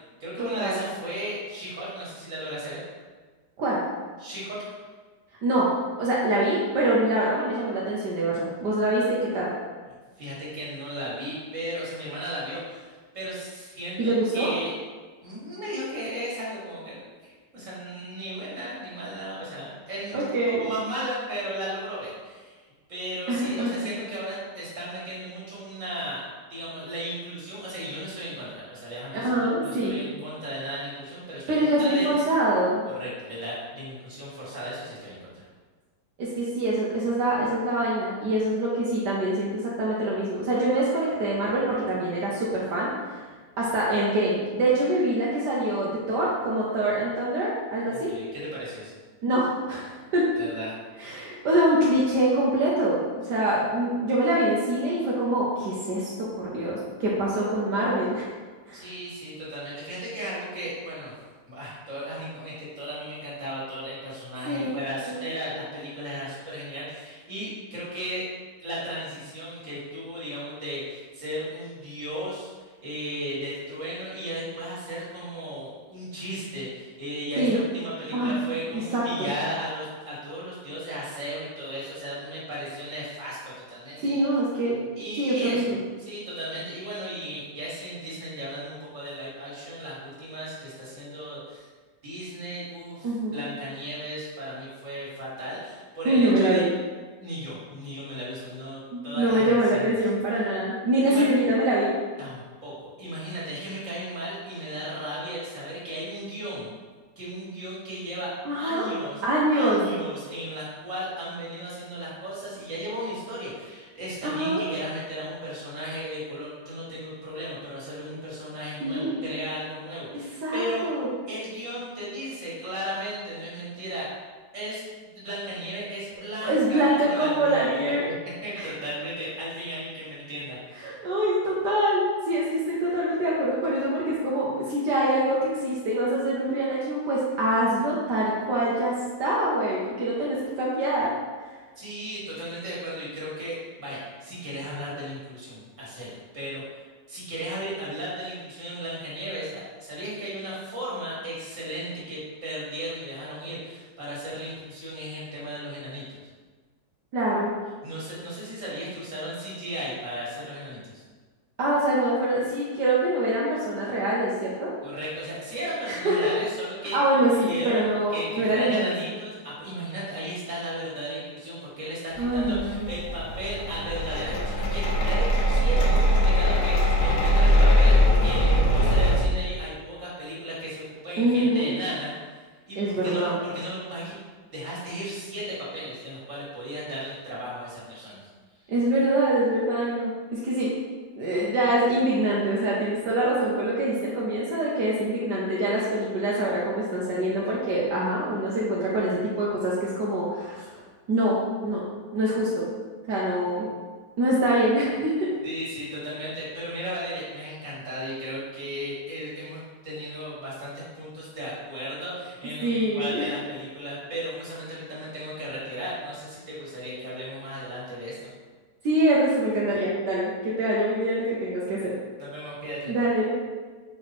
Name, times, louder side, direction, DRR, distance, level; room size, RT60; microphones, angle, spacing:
voice 1, 0.2-2.8 4.2-4.6 10.2-14.7 15.2-20.3 20.6-22.6 22.9-26.2 26.5-32.1 32.9-35.5 47.9-48.9 50.4-50.7 58.7-61.1 61.5-68.3 68.6-84.2 85.0-91.7 92.0-96.6 97.2-100.0 101.0-101.2 102.2-106.7 107.2-109.2 109.5-120.8 121.3-124.1 124.5-124.8 125.1-127.8 128.4-130.9 141.8-146.8 147.1-156.2 157.8-161.0 164.8-167.0 167.5-182.4 182.7-184.2 184.5-188.2 205.4-218.3 222.2-223.0, equal, 45° right, -6 dB, 2.3 m, -35 dB
voice 2, 6.0-9.5 14.0-14.5 20.1-20.6 23.3-23.7 29.1-29.9 31.5-32.8 36.2-43.2 43.6-48.1 49.2-50.3 51.0-58.2 58.7-58.9 64.4-64.7 65.0-65.3 77.4-77.6 78.1-78.4 78.7-79.3 84.0-84.7 85.2-85.8 93.0-93.4 96.0-96.7 98.9-102.0 108.4-108.9 109.2-109.8 114.2-114.6 118.8-119.2 120.1-121.1 126.4-128.1 128.5-128.7 130.7-141.1 157.1-157.5 161.6-164.7 165.9-166.3 166.9-168.9 172.2-172.8 181.2-181.7 182.8-183.4 188.7-190.7 191.2-200.7 201.1-201.4 201.6-201.8 202.1-202.7 203.1-203.7 204.2-205.4 212.6-213.3 218.8-221.9 222.9-223.3, right 1 dB, 75° right, -6 dB, 1.6 m, -25 dB
sound 1, 172.1-179.2, equal, 70° left, 1.5 m, -21 dB
5.4 x 4.5 x 4.2 m, 1.4 s
omnidirectional pair, 1.8 m